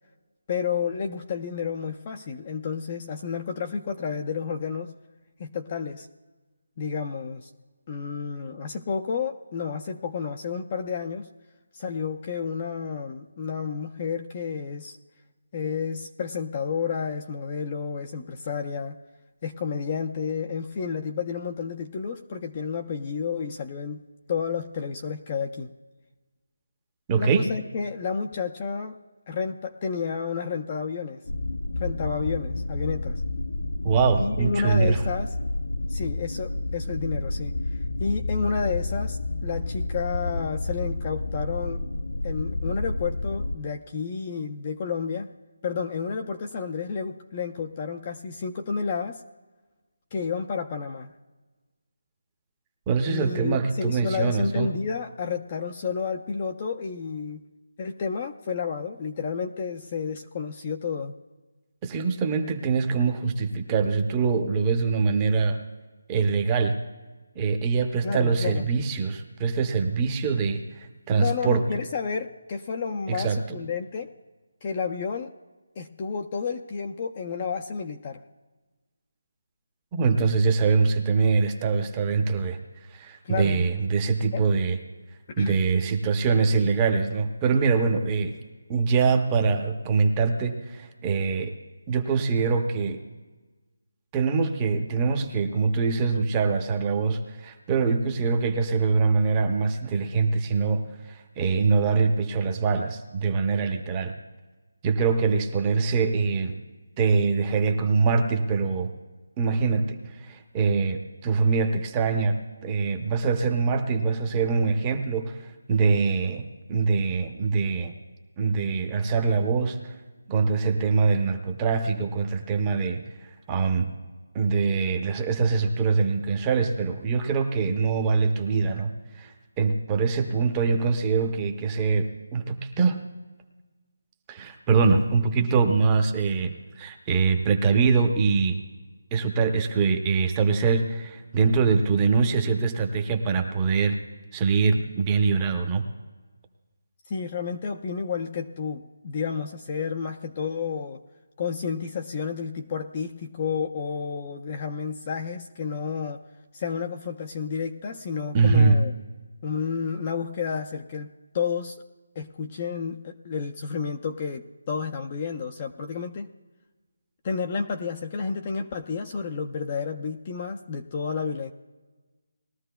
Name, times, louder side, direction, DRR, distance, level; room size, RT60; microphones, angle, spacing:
voice 1, 0.5-4.9 5.4-6.1 6.8-7.5 7.9-11.3 11.7-15.0 15.5-19.0 19.4-24.0 24.3-25.7 27.2-28.9 29.3-31.2 31.8-33.2 34.1-35.3 35.9-37.5 38.0-41.9 42.2-45.3 45.6-49.2 50.1-51.1 53.1-57.4 57.8-61.1 68.0-68.7 71.1-74.1 74.6-75.3 75.8-78.2 83.2-83.7 84.3-84.4 85.3-85.6 147.1-151.0 151.4-156.2 156.5-158.9 159.4-161.8 162.2-166.3 167.2-171.5, left 6 dB, 20° left, 4 dB, 0.4 m, -31 dB
voice 2, 27.1-27.5 33.8-35.0 52.9-54.7 61.8-65.6 66.1-66.8 67.4-71.6 73.1-73.4 79.9-82.6 82.9-84.8 85.4-88.3 88.7-91.5 91.9-93.0 94.1-104.1 104.8-106.6 107.0-108.9 109.4-115.4 115.7-116.4 116.7-117.9 118.4-119.9 120.3-123.0 123.5-123.9 124.3-128.9 129.1-133.0 134.3-136.5 136.8-138.6 139.1-144.0 144.3-145.8 158.3-158.8, right 4 dB, 10° right, 5 dB, 0.7 m, -23 dB
sound 1, 31.3-43.6, left 2 dB, 90° left, 0.7 m, -30 dB
20.5 x 13.5 x 2.2 m, 1.3 s
figure-of-eight pair, 175°, 0 cm